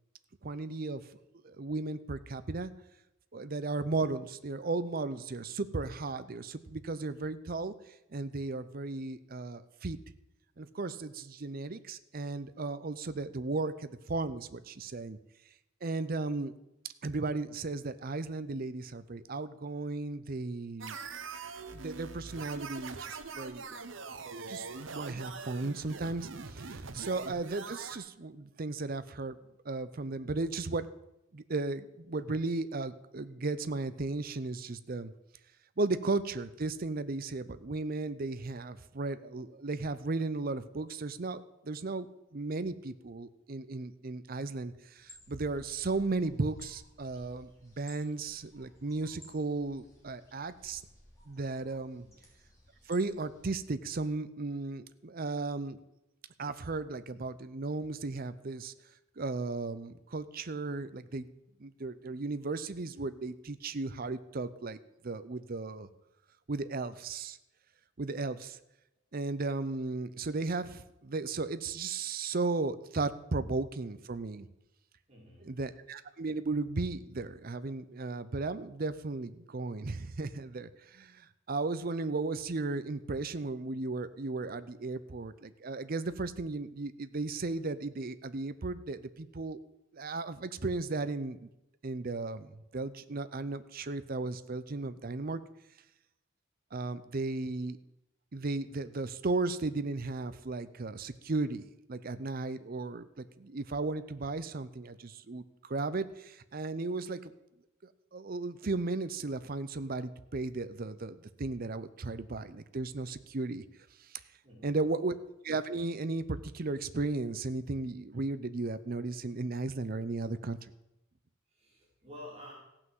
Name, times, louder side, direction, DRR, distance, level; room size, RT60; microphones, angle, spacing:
voice 1, 0.4-1.0 1.4-2.7 3.3-7.7 8.1-10.0 10.6-15.2 15.8-16.5 17.0-21.0 21.7-23.8 24.5-29.4 29.6-30.9 31.3-35.1 35.8-42.1 42.3-50.8 51.3-52.0 52.9-55.8 56.4-58.7 59.2-61.3 61.6-64.8 65.0-65.9 66.5-67.4 68.0-68.6 69.1-74.5 75.4-89.6 89.9-91.5 91.8-95.4 96.7-97.8 98.3-107.3 107.8-113.6 114.0-114.2 114.6-115.1 115.4-120.7, right 3 dB, 45° right, 13 dB, 0.6 m, -35 dB
sound 1, 20.8-28.0, right 4 dB, 65° right, 0.9 m, -43 dB
sound 2, 45.0-53.4, left 1 dB, 15° left, 3.1 m, -57 dB
voice 2, 75.1-75.6 114.4-114.8 121.5-122.5, left 1 dB, 30° right, -4 dB, 3.1 m, -50 dB
15.5 x 5.9 x 7.8 m, 0.88 s
head